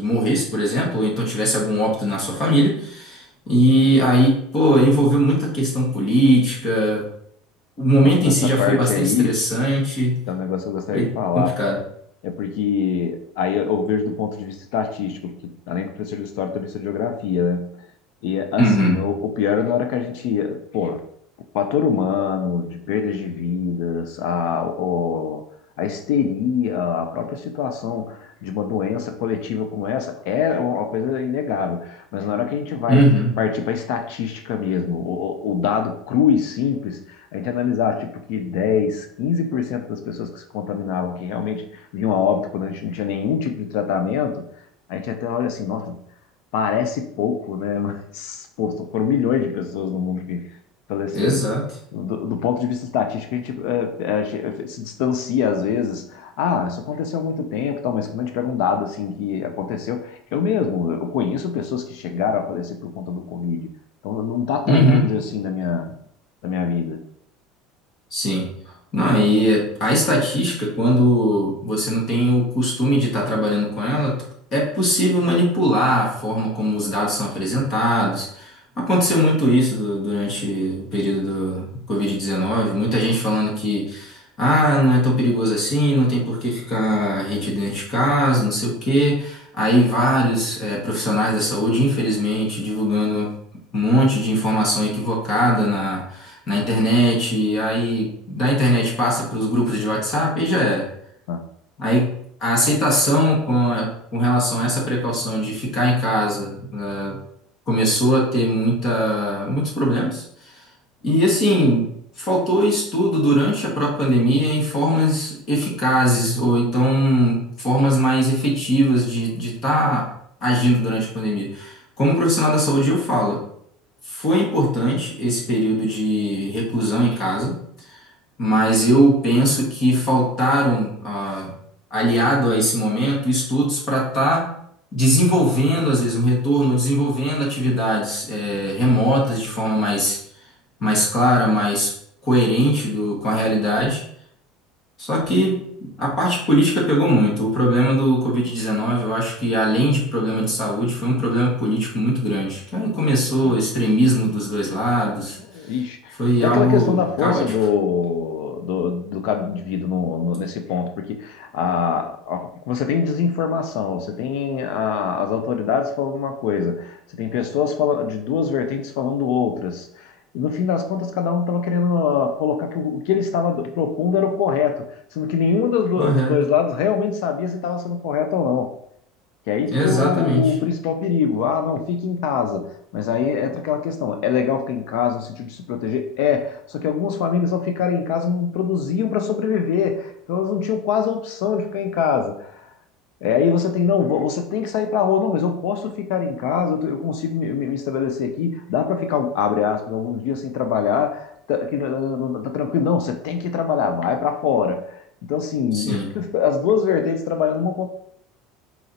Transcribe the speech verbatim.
morresse, por exemplo, ou então tivesse algum óbito na sua família. E aí, pô, envolveu muita questão política. O momento em si Essa já foi parte bastante aí estressante é um negócio que eu gostaria de e falar. complicado. É porque aí eu vejo do ponto de vista estatístico, porque além do professor de história, também sou de geografia, né? E assim, Uhum. o, o pior é na hora que a gente ia, pô, o fator humano, de perdas de vidas, a, o- a histeria, a própria situação de uma doença coletiva como essa é uma coisa inegável. Mas na hora que a gente vai Uhum. partir para a estatística mesmo, o, o dado cru e simples, a gente analisar tipo que dez, quinze por cento das pessoas que se contaminavam, que realmente vinham a óbito quando a gente não tinha nenhum tipo de tratamento, a gente até olha assim, nossa, parece pouco, né? Mas, pô, foram milhões de pessoas no mundo que faleceram. Exato. Do, do ponto de vista estatístico, a gente é, a gente se distancia às vezes. Ah, isso aconteceu há muito tempo, tal, mas quando a gente pega um dado assim que aconteceu, eu mesmo, eu conheço pessoas que chegaram a falecer por conta do Covid. Então não tá tão Uhum. longe assim da minha, da minha vida. Sim. Não, e a estatística, quando você não tem o costume de estar trabalhando com ela, é possível manipular a forma como os dados são apresentados. Aconteceu muito isso du- durante o período do covid dezenove. Muita gente falando que ah, não é tão perigoso assim, não tem por que ficar retido dentro de casa, não sei o quê. Aí vários eh, profissionais da saúde, infelizmente, divulgando um monte de informação equivocada na, na internet, e aí da internet passa para os grupos de WhatsApp e já era. Ah, Aí a aceitação com, a- com relação a essa precaução de ficar em casa eh, começou a ter muita, muitos problemas. E assim, faltou estudo durante a própria pandemia em formas eficazes, ou então formas mais efetivas de estar agindo durante a pandemia. Como profissional da saúde, eu falo, foi importante esse período de reclusão em casa, mas eu penso que faltaram, ah, aliado a esse momento, estudos para estar desenvolvendo, às vezes, um retorno, desenvolvendo atividades eh, remotas de forma mais, mais clara, mais coerente do, com a realidade. Só que a parte política pegou muito. O problema do covid dezenove, eu acho que além de problema de saúde, foi um problema político muito grande. Que aí começou o extremismo dos dois lados, Ixi. foi E aquela questão da algo força caótico. do, do, do cabo de vidro no, no- nesse ponto, porque a, a- você tem desinformação, você tem a- as autoridades falando uma coisa, você tem pessoas falando, de duas vertentes falando outras. E no fim das contas, cada um estava querendo ah, colocar que o, o que ele estava propondo era o correto, sendo que nenhum dos, do- dos dois Correto. lados realmente sabia se estava sendo correto ou não. Que aí que é o, o Exatamente. principal perigo. Ah, não, fique em casa. Mas aí entra aquela questão. É legal ficar em casa no sentido de se proteger? É. Só que algumas famílias, ao ficarem em casa, não produziam para sobreviver. Então elas não tinham quase a opção de ficar em casa. É, aí você tem, não, você tem que sair pra rua, não, mas eu posso ficar em casa, eu, tô- eu consigo me, me- me estabelecer aqui, dá pra ficar, abre aspas, alguns dias sem trabalhar, tá, que, não- não- tá tranquilo, não, você tem que trabalhar, vai pra fora. Então, assim, Sim. as duas vertentes trabalhando uma contra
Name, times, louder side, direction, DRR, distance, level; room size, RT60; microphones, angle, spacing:
voice 1, 0.0-7.0 7.8-10.3 10.9-11.8 18.6-19.1 32.9-33.4 51.1-51.6 64.7-65.1 68.1-68.5 68.9-74.2 74.5-93.3 93.7-100.8 101.8-107.2 107.7-110.6 111.0-111.9 112.2-120.1 120.4-123.4 124.1-128.0 128.4-131.5 131.9-134.5 134.9-140.2 140.8-141.9 142.2-144.0 145.0-155.4 156.2-157.5 176.0-176.4 179.6-180.5 205.7-206.1, equal, 30° left, -3 dB, 1.1 m, -20 dB
voice 2, 8.0-9.4 10.3-11.6 12.2-17.7 18.2-21.0 21.5-25.4 25.8-33.1 33.4-44.5 44.9-46.0 46.5-50.5 50.9-51.4 51.9-63.7 64.0-65.9 66.4-67.0 101.3-101.5 153.4-153.6 155.5-178.7 179.5-192.7 193.2-207.9, left 7 dB, 70° left, 7 dB, 0.4 m, -23 dB
4.0 x 2.8 x 3.9 m, 0.69 s
cardioid pair, 170°, 0 cm